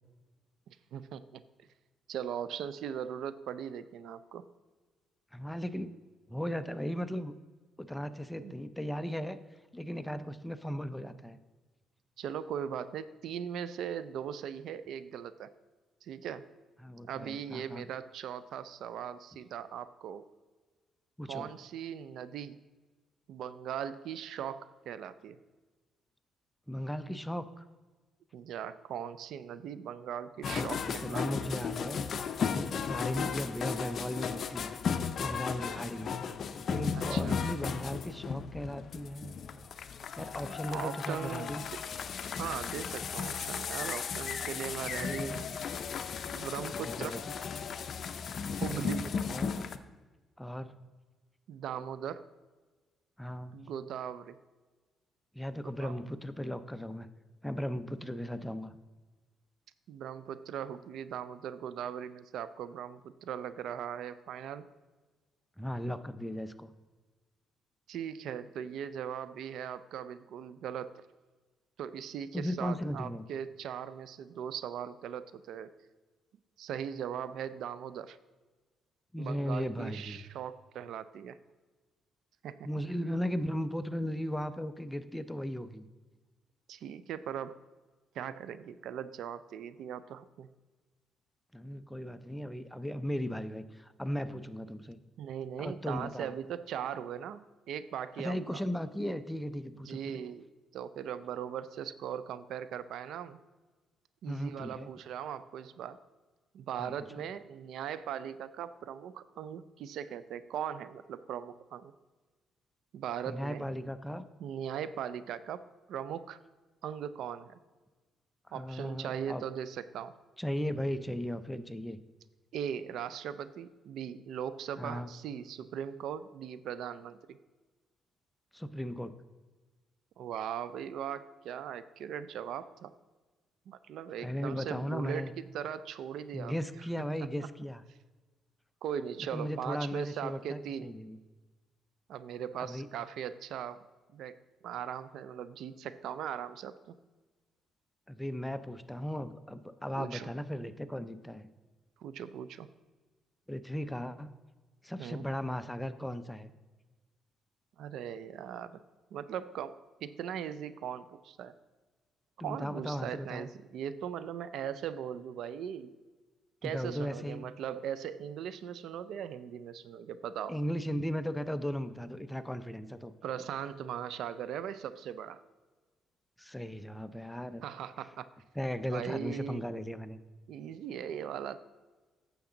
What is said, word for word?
चलो, ऑप्शंस की जरूरत पड़ी लेकिन आपको। हाँ लेकिन हो जाता है भाई, मतलब उतना अच्छे से नहीं तैयारी है, लेकिन एक आध क्वेश्चन में फंबल हो जाता है। चलो कोई बात नहीं, तीन में से दो सही है, एक गलत है। ठीक है। हाँ वो तो अभी है, हाँ ये हाँ। मेरा चौथा सवाल सीधा आपको। पूछो। कौन सी नदी बंगाल की शौक कहलाती है? बंगाल की शौक। या कौन सी नदी बंगाल की शौक इतना कहलाती मुझे याद है, सारी नदियाँ बे ऑफ बंगाल में होती है, बंगाल में खाड़ी में, लेकिन है? अच्छा। कौन सी बंगाल की शौक कहलाती है? यार ऑप्शन दे दो तो शायद बता दूँ। ऑप्शन? हाँ, दे सकता हूँ ऑप्शन यार, ऑप्शन के लिए मैं रेडी हूँ। चलो ब्रह्मपुत्र, बताओ। हुगली, और। दामोदर, हाँ। गोदावरी। यार देखो, ब्रह्मपुत्र पे लॉक कर रहा हूँ मैं मैं ब्रह्मपुत्र के साथ जाऊंगा। ब्रह्मपुत्र, हुगली, दामोदर, गोदावरी में से आपको ब्रह्मपुत्र लग रहा है फाइनल? हाँ, लॉक कर दिया जाए इसको। ठीक है, तो ये जवाब भी है आपका बिल्कुल गलत। तो इसी के तो फिर कौन सी साथ नदी है? आपके चार में से दो सवाल गलत होते हैं। सही जवाब है दामोदर, बंगाल ये की भाई, शौक कहलाती है। मुझे लगा ना कि ब्रह्मपुत्र नदी वहां पे होके गिरती है तो वही होगी। ठीक है, पर अब क्या करेंगे, गलत जवाब दे दिया तो आपने। हम्म, कोई बात नहीं, अभी अभी अब मेरी बारी भाई। अब मैं पूछूंगा तुमसे। नहीं नहीं, अब तुम कहाँ से, बताओ। अभी तो चार हुए ना, एक बाकी है अच्छा, एक आपका। क्वेश्चन बाकी है, ठीक है ठीक है, पूछो जी। पूछो। तो फिर अब बरोबर से स्कोर कंपेयर कर पाए ना हम। इजी हम्म, ठीक वाला है। पूछ रहा हूँ आपको इस बार। हाँ भारत पूछो। में न्यायपालिका का प्रमुख अंग किसे कहते हैं? कौन है मतलब प्रमुख अंग भारत में? न्यायपालिका का। न्यायपालिका का प्रमुख अंग कौन है? अ, ऑप्शन चाहिए तो अब दे सकता हूँ। चाहिए भाई, चाहिए, ऑप्शन चाहिए। ए राष्ट्रपति, बी लोकसभा, हाँ। सी सुप्रीम कोर्ट, डी प्रधानमंत्री। Supreme court. वाह भाई वाह, क्या एक्यूरेट जवाब था। मतलब मैंने भी एकदम से बताऊं ना, मैंने बुलेट की तरह छोड़ ही दिया गेस किया भाई, गेस आपने। किया। कोई नहीं, लेकिन चलो मुझे थोड़ा पांच में अंदर से से श्योर आपके था कि तीन। सही नहीं। अब मेरे अब पास भाई। काफी अच्छा बैक, आराम से मतलब जीत सकता हूँ मैं आराम से अब तो। अभी मैं पूछता हूँ, अब अब अब आप पूछो बताना, फिर देखते हैं कौन जीतता है। पूछो पूछो। पृथ्वी का सबसे हम्म। बड़ा महासागर कौन सा है? अरे यार, मतलब कम इतना इजी कौन पूछता है? तुम कौन बताओ बताओ, पूछता है आंसर इतना बताओ। इजी? ये तो मतलब मैं ऐसे बोल दूं भाई? दो कैसे दो ऐसे सुनोगे, ही। मतलब ऐसे इंग्लिश में सुनोगे या हिंदी में सुनोगे, बताओ। इंग्लिश हिंदी में तो कहता हूँ, दोनों में बता दो, इतना कॉन्फिडेंस है तो। प्रशांत महासागर है भाई सबसे बड़ा। सही जवाब है यार। लगता है गलत आदमी से पंगा ले भाई लिया मैंने। इजी है ये वाला।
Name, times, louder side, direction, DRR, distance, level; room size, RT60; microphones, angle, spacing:
voice 1, 0.7-1.4 2.1-4.4 8.4-8.5 12.2-15.5 16.0-16.4 17.1-20.2 21.3-22.6 23.3-25.4 28.3-31.5 37.1-37.4 40.7-41.8 42.3-45.5 46.3-47.2 48.5-49.1 51.5-52.2 53.5-54.4 55.8-55.9 59.9-64.7 67.9-70.9 71.8-75.7 76.6-78.2 79.2-81.4 82.4-82.7 86.7-87.6 88.1-90.5 95.2-98.6 99.8-100.4 100.7-103.4 104.2-106.0 106.5-111.9 112.9-113.6 114.4-115.6 115.9-116.4 116.8-117.5 118.5-120.1 122.5-127.4 130.2-132.9 133.7-136.5 138.8-140.9 142.1-143.8 144.1-146.9 149.9-150.3 152.0-152.7 155.0-155.3 157.8-158.8 159.1-161.5 162.4-165.9 166.6-170.6 173.2-175.4 177.6-178.3 178.9-179.6 180.5-181.6, right 9 dB, 75° right, 14 dB, 0.4 m, -39 dB
voice 2, 5.3-6.0 6.3-7.3 7.8-9.4 9.7-11.4 16.8-17.8 21.2-21.5 26.7-27.6 30.5-32.0 32.5-36.2 36.6-39.3 40.2-41.6 44.9-45.4 46.7-47.4 48.5-48.9 49.3-49.5 50.4-50.8 53.2-53.5 55.3-57.1 57.4-58.8 65.6-66.7 72.3-73.3 79.1-80.2 82.6-85.9 91.5-95.0 95.6-96.3 98.2-100.0 104.3-104.9 106.8-107.3 113.3-114.2 118.5-119.4 120.4-122.0 124.8-125.1 128.5-129.1 134.2-135.3 136.3-137.8 139.3-141.2 142.6-142.9 148.1-151.5 153.5-154.3 154.8-156.5 162.4-163.5 166.6-167.5 170.5-173.1 176.4-177.6 178.6-180.2, equal, 5° left, 11 dB, 0.5 m, -37 dB
sound 1, 30.4-49.8, left 6 dB, 55° left, 0.5 m, -35 dB
9.3 x 7.0 x 3.8 m, 1.3 s
cardioid pair, 90°, 0 cm